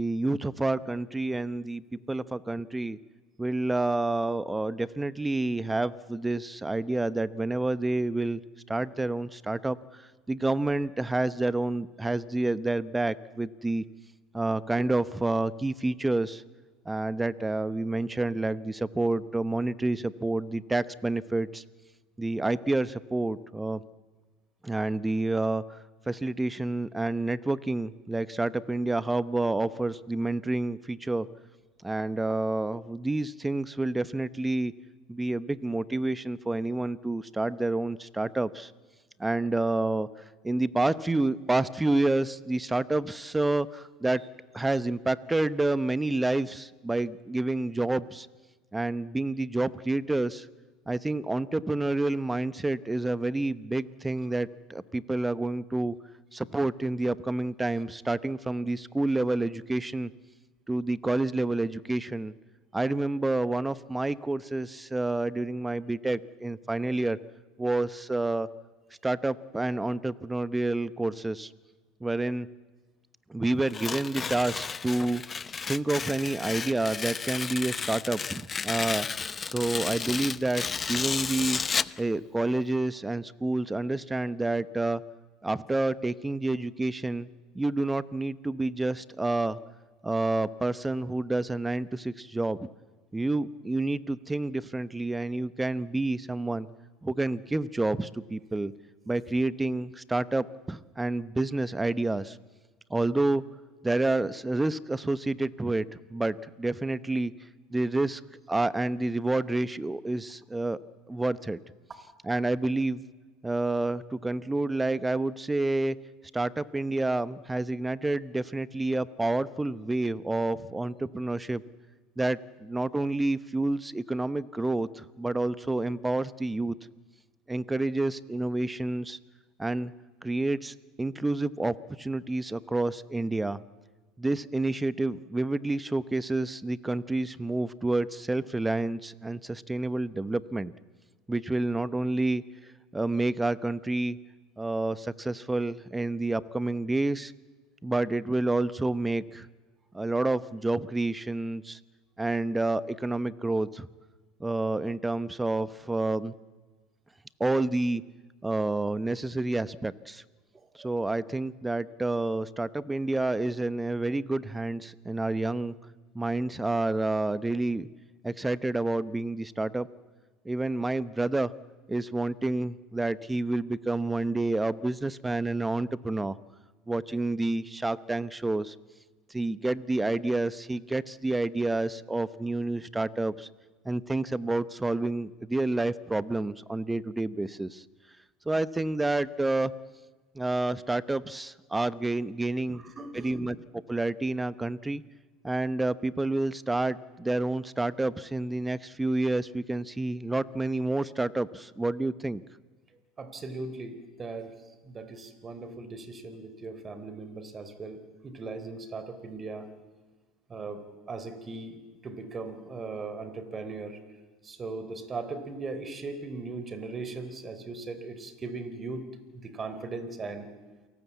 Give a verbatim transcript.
youth of our country and the people of our country will uh, uh, definitely have this idea that whenever they will start their own startup, the government has their own has the, their back with the uh, kind of uh, key features uh, that uh, we mentioned, like the support, uh, monetary support, the tax benefits, the I P R support, uh, and the uh, facilitation and networking, like Startup India Hub uh, offers the mentoring feature. And uh, these things will definitely be a big motivation for anyone to start their own startups. And uh, in the past few past few years, the startups uh, that has impacted uh, many lives by giving jobs and being the job creators. I think entrepreneurial mindset is a very big thing that uh, people are going to support in the upcoming times, starting from the school level education to the college level education. I remember one of my courses uh, during my B Tech in final year was uh, startup and entrepreneurial courses, wherein we were given the task to think of any idea that can be a startup. Uh, so I believe that even the uh, colleges and schools understand that uh, after taking the education, you do not need to be just a, a person who does a nine to six job. You you need to think differently, and you can be someone who can give jobs to people by creating startup and business ideas. Although there are s- risks associated to it, but definitely the risk uh, and the reward ratio is uh, worth it. And I believe, uh, to conclude, like I would say, Startup India has ignited definitely a powerful wave of entrepreneurship that not only fuels economic growth but also empowers the youth, encourages innovations, and creates inclusive opportunities across India. This initiative vividly showcases the country's move towards self reliance and sustainable development, which will not only uh, make our country uh, successful in the upcoming days, but it will also make a lot of job creations and uh, economic growth uh, in terms of um, all the uh, necessary aspects. So I think that uh, Startup India is in a very good hands, and our young minds are uh, really excited about being the startup. Even my brother is wanting that he will become one day a businessman and an entrepreneur. Watching the Shark Tank shows, he get the ideas. He gets the ideas of new new startups and thinks about solving real life problems on day to day basis. So I think that uh, uh, startups are gain, gaining very much popularity in our country, and uh, people will start their own startups in the next few years. We can see lot many more startups. What do you think? Absolutely, that that is wonderful decision with your family members as well. Utilizing Startup India uh, as a key to become uh, entrepreneur. So the Startup India is shaping new generations, as you said. It's giving youth the confidence and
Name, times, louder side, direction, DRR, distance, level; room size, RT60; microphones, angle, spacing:
voice 1, 0.0-3.0 3.4-8.4 8.7-13.8 14.3-16.4 16.9-21.6 22.2-23.8 24.6-25.8 26.1-31.3 31.8-34.7 35.1-38.7 39.2-40.1 40.4-44.2 44.5-48.3 48.7-50.5 50.9-56.0 56.3-60.1 60.7-62.3 62.7-67.2 67.6-68.5 69.0-71.5 72.0-72.5 73.3-75.2 75.7-79.1 79.4-81.6 82.0-85.0 85.4-87.3 87.5-89.6 90.0-92.6 93.1-96.7 97.0-98.7 99.1-102.4 102.9-103.4 103.8-107.3 107.7-108.2 108.5-110.8 111.1-111.6 112.3-113.0 113.4-116.0 116.3-121.6 122.2-126.7 127.5-129.2 129.6-129.9 130.2-133.6 134.2-140.7 141.3-142.4 142.9-144.2 144.6-147.3 147.8-149.5 149.9-151.8 152.2-153.9 154.4-156.3 157.4-158.0 158.4-160.2 160.8-165.7 166.1-167.9 168.2-169.9 170.4-171.5 171.9-176.4 176.9-178.7 179.3-183.5 183.8-187.8 188.5-189.7 190.3-192.8 193.1-193.6 193.9-195.0 195.4-202.4, right 2 dB, 10° right, 15 dB, 1.0 m, -29 dB
Tearing, 73.7-82.0, left 5 dB, 25° left, 0.7 m, -32 dB
voice 2, 160.6-160.9 192.7-193.5 203.2-204.5 204.8-209.7 210.5-214.0 214.4-219.0 219.3-220.5, right 3 dB, 30° right, 11 dB, 3.7 m, -39 dB
28.0 x 18.5 x 8.4 m, 1.3 s
supercardioid pair, 100°, 0 cm